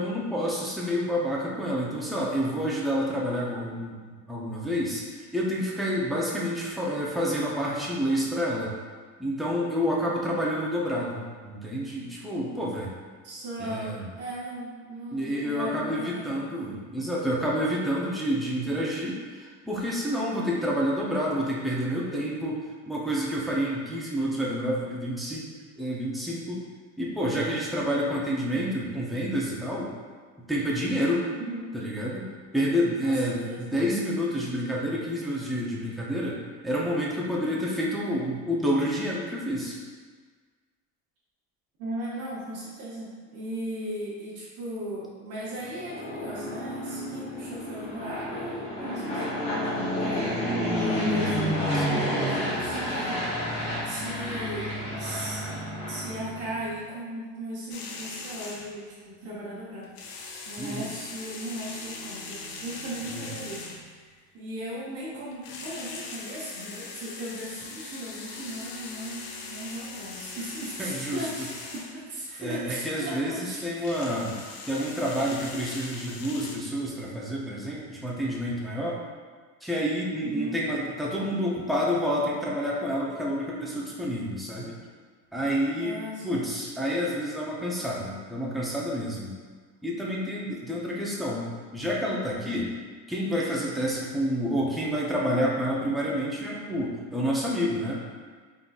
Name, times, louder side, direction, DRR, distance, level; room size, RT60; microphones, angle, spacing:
voice 1, 0.0-5.0 5.3-8.7 9.2-12.9 13.6-14.0 15.1-22.6 22.9-26.6 27.0-29.9 30.4-31.2 31.7-32.3 32.5-36.4 36.6-39.8 51.7-52.0 60.6-60.9 63.0-63.3 70.8-71.3 72.4-74.4 74.7-79.0 79.6-84.8 85.3-86.0 86.2-89.3 89.8-92.7 93.1-98.0, equal, ahead, -6 dB, 0.4 m, -29 dB
voice 2, 13.2-16.6 31.3-31.7 33.0-33.7 41.8-55.4 55.9-59.9 60.5-63.6 64.3-73.8 80.2-80.5 85.7-86.4, right 1 dB, 50° right, -7 dB, 0.9 m, -37 dB
Fixed-wing aircraft airplane, 45.6-56.7, equal, 20° left, 1.0 m, -30 dB
sound 1, 57.7-58.8 59.8-64.0 65.3-72.0 73.7-76.6, left 4 dB, 80° left, 0.6 m, -40 dB
3.8 x 3.6 x 2.3 m, 1.5 s
cardioid pair, 160°, 32 cm